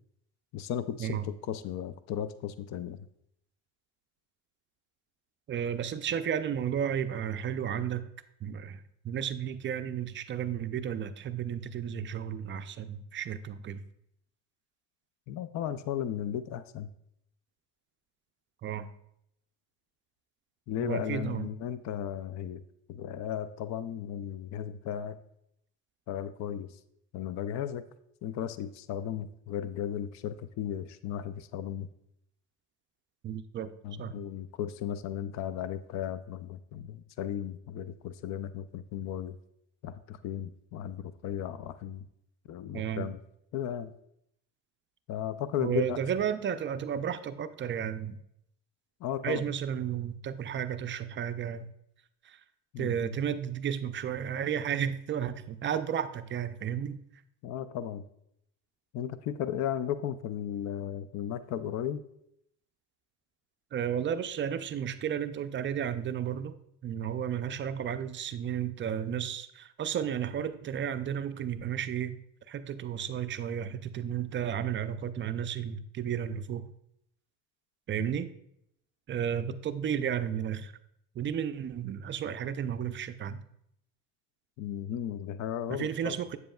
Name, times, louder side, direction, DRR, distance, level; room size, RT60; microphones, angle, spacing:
voice 1, 0.5-3.0 15.3-16.9 20.7-22.6 22.9-25.2 26.1-26.7 27.1-27.8 28.2-31.9 33.8-39.4 39.8-42.0 42.5-43.2 43.5-43.9 45.1-46.0 49.0-49.4 52.7-53.1 57.4-58.0 58.9-62.0 84.6-86.2, left 10 dB, 50° left, 13 dB, 0.5 m, -35 dB
voice 2, 5.5-8.1 8.4-13.8 18.6-18.9 20.8-21.5 33.2-33.7 34.0-34.2 42.7-43.1 45.6-48.2 49.2-51.7 52.2-52.4 52.8-57.0 63.7-66.5 66.8-72.2 72.5-76.7 77.9-78.3 79.1-80.7 81.2-83.4 85.7-86.4, right 9 dB, 35° right, 11 dB, 0.4 m, -33 dB
8.0 x 7.4 x 2.3 m, 0.75 s
cardioid pair, 100°, 35 cm